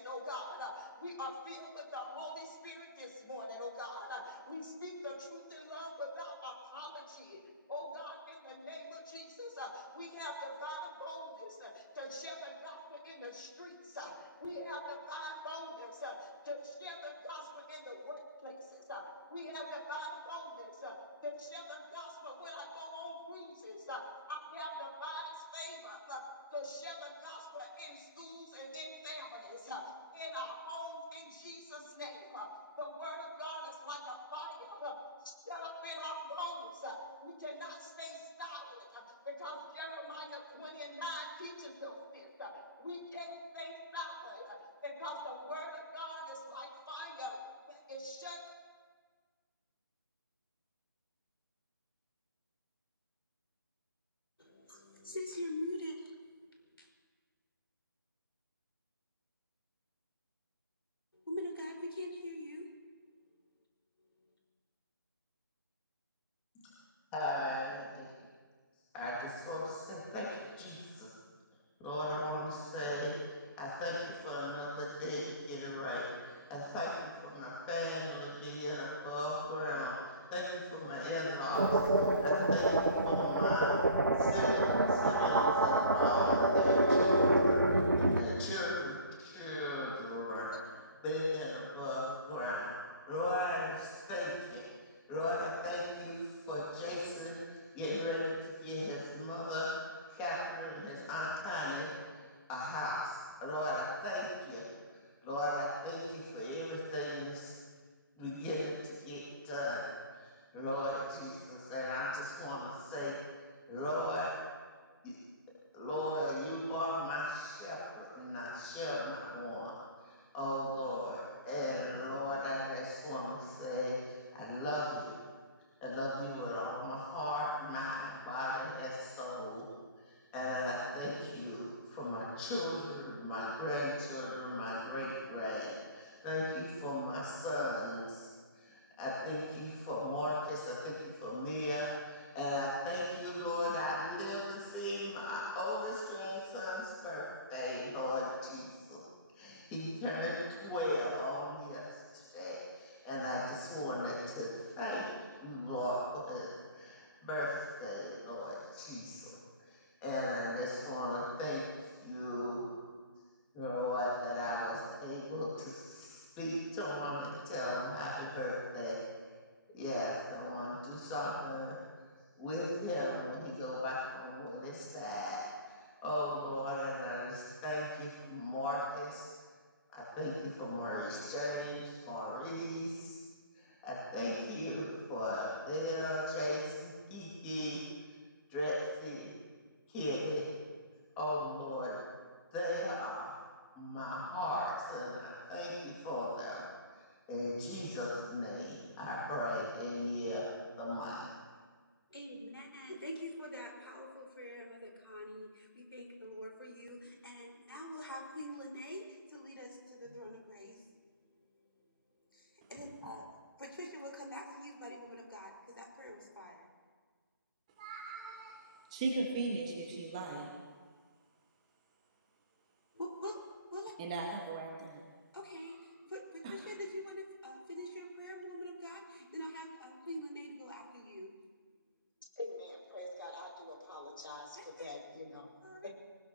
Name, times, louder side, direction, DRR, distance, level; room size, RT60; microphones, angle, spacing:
voice 1, 0.0-7.4 7.7-20.9 21.2-24.0 24.3-26.2 26.5-29.8 30.1-32.5 32.8-34.9 35.5-42.5 42.8-44.6 44.8-47.4 47.7-48.4 232.4-235.5 235.8-235.9, left 1 dB, 65° left, -1 dB, 5.2 m, -44 dB
voice 2, 54.4-56.5 56.8-56.9 61.1-62.7 202.1-211.0 212.3-213.3 213.6-216.7 222.9-223.9 225.3-231.3 234.6-234.9 235.6-235.9, left 1 dB, 85° left, -1 dB, 4.9 m, -44 dB
voice 3, 67.1-68.1 68.9-71.1 71.8-83.8 84.2-90.8 91.0-92.7 93.1-94.6 95.1-104.7 104.9-107.5 108.2-109.8 110.1-113.1 113.7-114.3 115.0-115.2 115.7-119.7 120.0-125.2 125.8-129.7 130.0-138.3 138.6-147.2 147.5-149.0 149.3-150.3 150.6-155.1 155.4-159.3 159.7-162.8 163.5-169.0 169.7-171.8 172.4-175.4 175.7-179.3 179.9-183.2 183.5-187.8 188.5-189.3 189.9-190.5 191.2-192.0 192.5-193.4 193.8-196.6 197.3-200.5 200.8-201.3, left 1 dB, 10° left, -6 dB, 2.3 m, -37 dB
sound 1, 81.5-88.2, right 1 dB, 60° right, 1.7 m, -28 dB
voice 4, 217.8-218.6 218.9-220.5 224.0-225.0 226.4-226.6, right 3 dB, 15° right, 0 dB, 1.5 m, -37 dB
24.5 x 19.5 x 2.9 m, 1.5 s
figure-of-eight pair, 160°, 12 cm